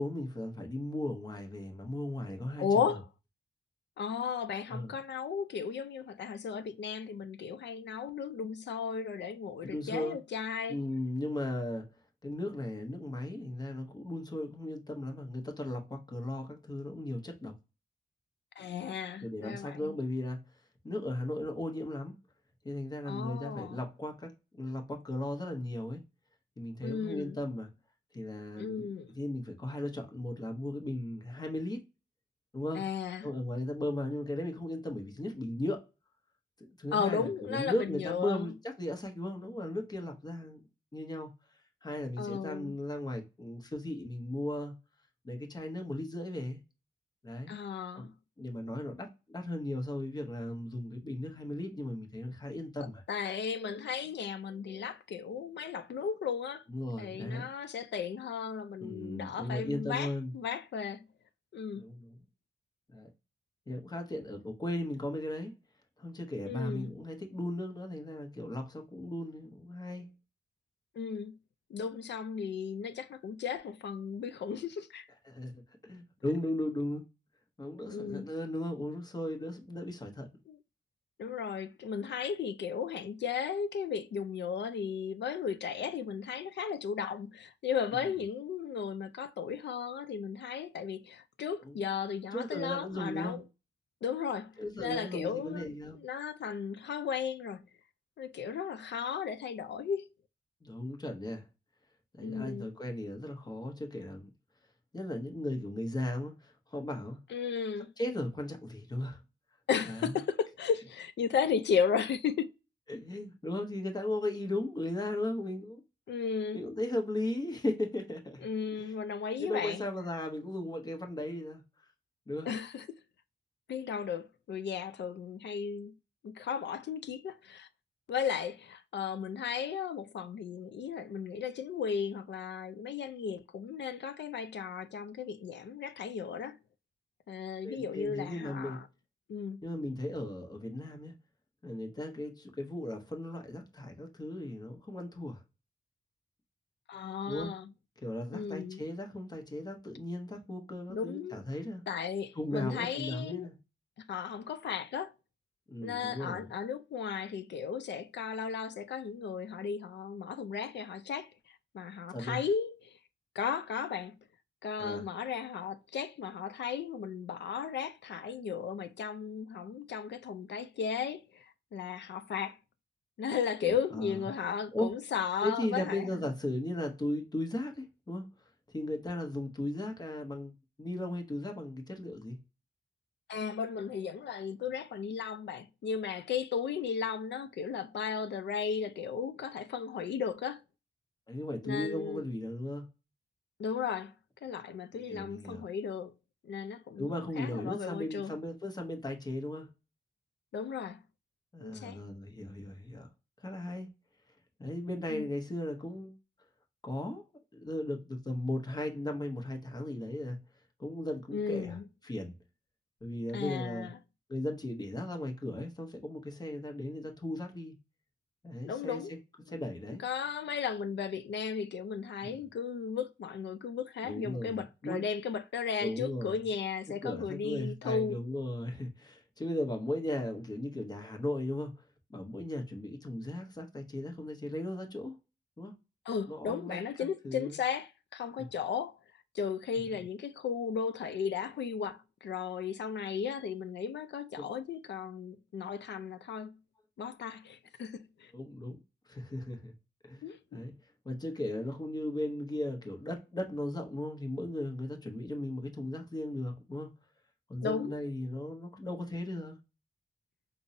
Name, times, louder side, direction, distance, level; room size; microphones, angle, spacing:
voice 1, 0.0-3.0 4.7-5.0 9.6-10.2 10.7-11.9 12.2-17.5 19.2-20.4 20.8-22.2 22.6-26.0 26.6-27.7 28.1-28.9 29.1-31.8 32.5-32.8 33.2-35.8 36.6-40.6 40.9-41.3 41.8-44.7 45.2-46.6 47.2-47.5 48.0-48.1 48.4-53.0 56.7-57.5 58.8-60.3 61.7-62.2 62.9-63.1 63.7-65.5 66.0-70.1 75.2-77.1 77.6-80.3 87.9-88.0 91.6-91.8 92.3-93.4 94.6-96.0 100.6-101.5 102.2-104.3 104.9-107.2 108.0-109.2 109.8-110.2 112.9-115.8 116.5-118.4 118.8-118.9 119.4-121.6 122.3-122.5 137.6-138.8 139.6-141.1 141.6-145.4 147.2-147.5 148.0-151.8 152.3-153.5 155.7-156.5 162.1-162.4 164.8-165.0 173.6-174.2 174.7-174.9 175.4-178.2 178.7-180.5 180.8-182.4 191.3-192.9 194.9-195.6 197.0-199.7 201.5-203.1 203.4-203.9 204.6-206.1 206.8-207.2 207.5-210.4 210.8-211.8 212.0-212.3 213.0-213.9 214.3-217.8 218.4-219.0 219.5-220.0 222.2-222.4 224.0-225.0 225.8-226.3 227.0-231.8 232.1-235.1 235.6-235.7 236.3-237.6 238.4-238.5 244.4-244.5 248.3-248.8 249.1-249.7 250.1-250.2 250.5-250.7 251.0-256.9 257.5-259.6, left 1 dB, 20° left, 0.7 m, -37 dB
voice 2, 2.6-3.0 4.0-10.8 18.6-20.0 23.1-23.8 26.8-27.4 28.6-29.1 32.7-33.3 36.9-38.5 42.2-42.7 47.5-48.1 52.8-56.6 57.0-61.1 61.5-61.9 66.4-66.9 71.0-71.4 71.7-75.1 77.9-78.2 80.5-80.6 81.2-93.4 94.0-94.5 94.8-95.7 95.9-97.6 98.2-100.1 102.2-102.7 107.3-107.9 109.7-112.5 116.1-116.6 118.4-119.8 122.5-123.0 123.7-125.9 126.2-127.7 128.1-136.6 137.3-138.9 139.3-139.6 146.9-147.7 148.3-148.8 150.9-151.4 151.9-153.5 154.1-155.1 155.8-161.3 161.7-163.0 163.4-164.2 164.6-171.5 171.7-172.6 173.2-176.1 183.3-190.6 191.6-192.2 193.6-194.1 194.4-196.1 196.4-198.3 200.5-201.0 201.6-202.0 205.1-205.2 211.3-211.8 213.3-214.0 218.6-219.1 219.5-219.6 220.0-228.2 236.1-238.9 239.3-246.6 247.0-248.3 250.2-250.6 257.6-257.9, left 7 dB, 80° left, 0.4 m, -35 dB
5.2 x 2.0 x 2.6 m
wide cardioid pair, 155°, 18 cm